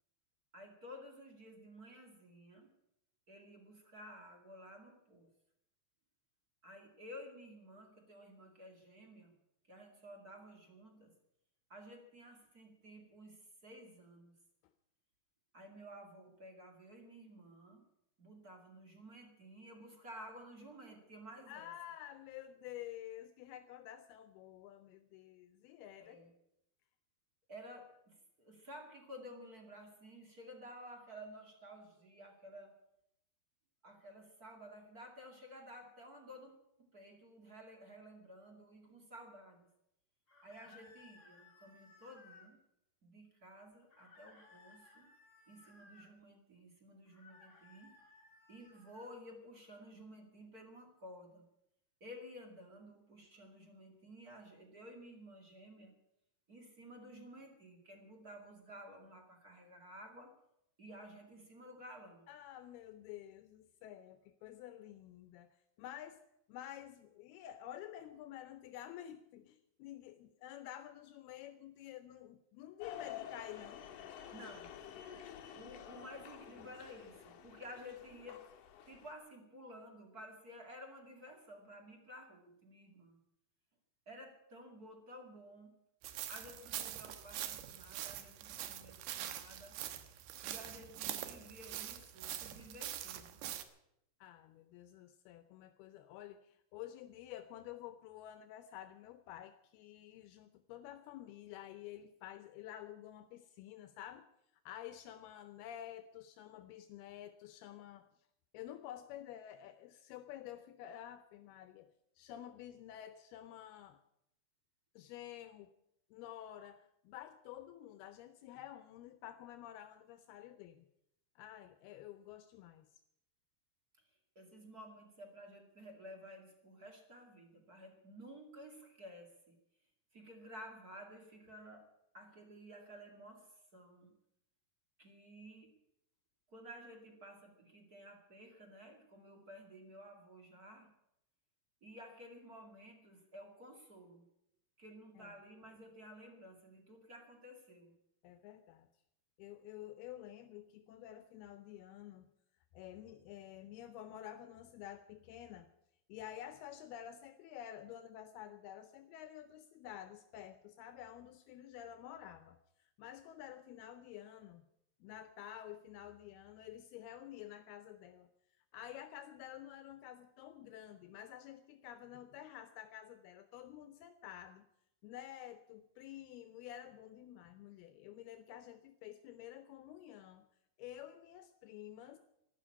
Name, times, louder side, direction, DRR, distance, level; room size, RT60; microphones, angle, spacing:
voice 1, 0.5-2.7 3.3-5.3 6.6-9.3 9.7-11.1 11.7-14.3 15.5-17.8 18.2-21.7 26.0-26.3 27.5-32.7 33.8-36.5 36.8-39.7 40.4-42.6 43.0-45.1 45.5-47.9 48.5-51.5 52.0-56.0 56.5-60.3 60.8-62.3 74.3-74.7 75.5-78.4 78.9-83.2 84.1-85.7 86.3-89.8 90.4-93.4 124.4-129.5 130.1-131.9 132.1-134.1 135.0-135.7 136.5-140.9 141.8-144.2 144.8-147.9, equal, 30° right, 3 dB, 2.1 m, -53 dB
voice 2, 21.5-26.2 62.3-65.5 65.8-66.2 66.5-73.9 94.2-104.3 104.7-108.1 108.5-111.9 112.2-114.0 115.0-115.7 116.1-120.9 121.4-122.9 145.2-145.3 148.2-148.9 149.4-152.3 152.7-155.7 156.1-164.6 165.0-168.3 168.7-174.7 175.0-180.5 180.8-182.2, left 12 dB, 80° left, 10 dB, 2.6 m, -50 dB
sound 1, 40.3-42.5 43.9-46.1 47.1-49.1, left 3 dB, 25° left, 3.3 m, -61 dB
sound 2, 72.8-79.1, left 9 dB, 65° left, 2.4 m, -50 dB
sound 3, 86.0-93.6, right 12 dB, 75° right, 3.0 m, -44 dB
12.5 x 11.5 x 9.9 m, 0.80 s
omnidirectional pair, 4.6 m